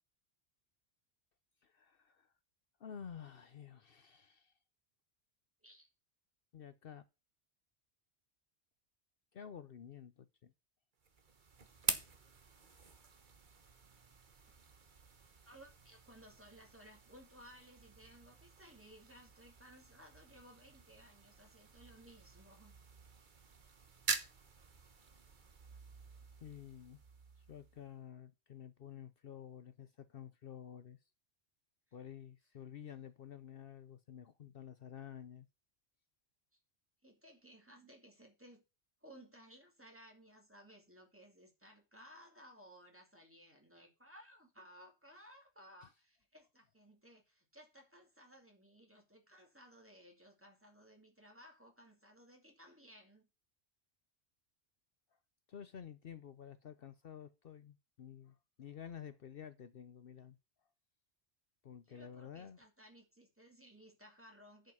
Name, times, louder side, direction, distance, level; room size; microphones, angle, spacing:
voice 1, 1.6-2.3 2.8-4.6 6.5-7.0 9.3-10.5 26.4-27.0 27.4-31.0 31.9-35.5 55.5-60.4 61.6-62.6, left 8 dB, 60° left, 0.9 m, -51 dB
sound 1, 11.0-28.0, right 5 dB, 45° right, 1.2 m, -46 dB
voice 2, 15.5-22.8 36.5-36.6 37.0-38.6 39.0-53.3 61.9-64.7, equal, 10° right, 2.6 m, -59 dB
10.5 x 5.6 x 5.5 m
omnidirectional pair, 1.1 m